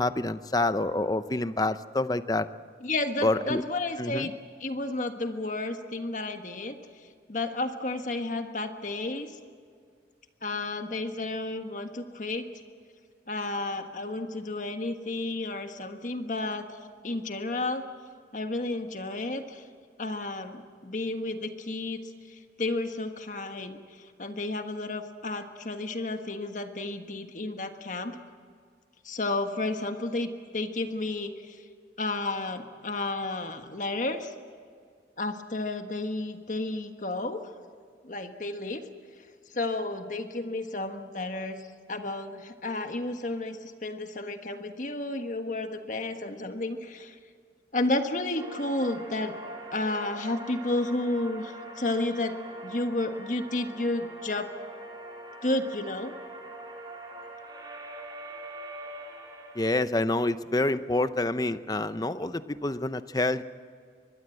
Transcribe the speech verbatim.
happy and sad or, or, or feeling bad, stuff like that. Yes, that, But that's what I mhm, said. It was not the worst thing that I did, but of course I had bad days, uh, days that I want to quit. Uh, I want to do anything or something, but in general, I really enjoy it. Um, being with the kids, they were so kind, and they have a lot of uh, traditional things that they did in that camp. So, for example, they they give me uh, uh, letters after they they go, like they leave. So they give me some letters about uh, it was so nice to spend the summer camp with you. You were the best and something, and that's really cool that uh, have people who tell you that you were you did your job good. You know. yes, I know it's very important. I mean, uh, not all the people is gonna tell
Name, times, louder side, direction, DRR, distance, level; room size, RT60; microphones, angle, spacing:
voice 1, 0.0-2.5 3.2-3.6 4.0-4.3 59.6-63.4, left 2 dB, 20° left, 13 dB, 0.7 m, -27 dB
voice 2, 2.8-4.3 4.6-6.7 7.3-9.4 10.4-12.4 13.3-16.8 17.0-17.8 18.3-19.6 20.0-22.0 22.3-28.2 29.0-31.6 32.0-34.3 35.2-37.5 38.0-38.8 39.5-41.6 41.9-47.2 47.7-49.4 49.7-52.3 52.6-54.5 55.4-56.1, left 2 dB, 45° left, 6 dB, 1.4 m, -32 dB
sound 1, 48.3-59.7, right 2 dB, 25° right, 4.4 m, -43 dB
24.0 x 21.5 x 7.9 m, 2.1 s
head